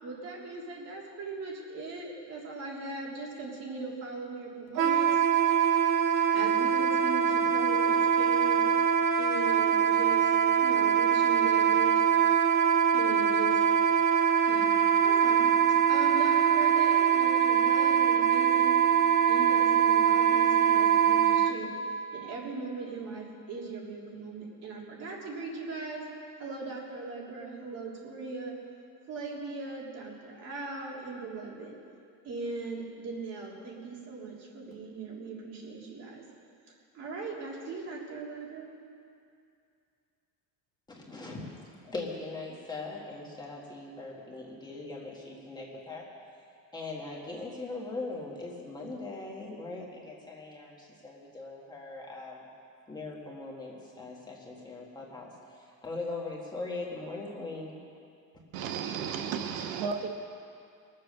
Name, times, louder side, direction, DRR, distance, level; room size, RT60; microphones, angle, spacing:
voice 1, 0.0-5.1 6.3-8.6 9.2-10.3 10.6-12.0 12.9-13.6 14.5-15.5 15.9-18.8 19.3-21.7 22.1-26.0 26.4-28.6 29.1-31.7 32.2-36.2 36.9-38.7, right 3 dB, 45° right, -3 dB, 3.1 m, -39 dB
Wind instrument woodwind instrument, 4.8-21.5, right 8 dB, 60° right, 1.0 m, -23 dB
voice 2, 40.9-41.5 41.8-46.1 46.7-52.5 52.9-57.8, left 3 dB, 10° left, -3 dB, 1.7 m, -40 dB
voice 3, 58.5-60.1, right 6 dB, 85° right, 6 dB, 1.0 m, -33 dB
22.0 x 7.6 x 6.6 m, 2.4 s
cardioid pair, 165°, 36 cm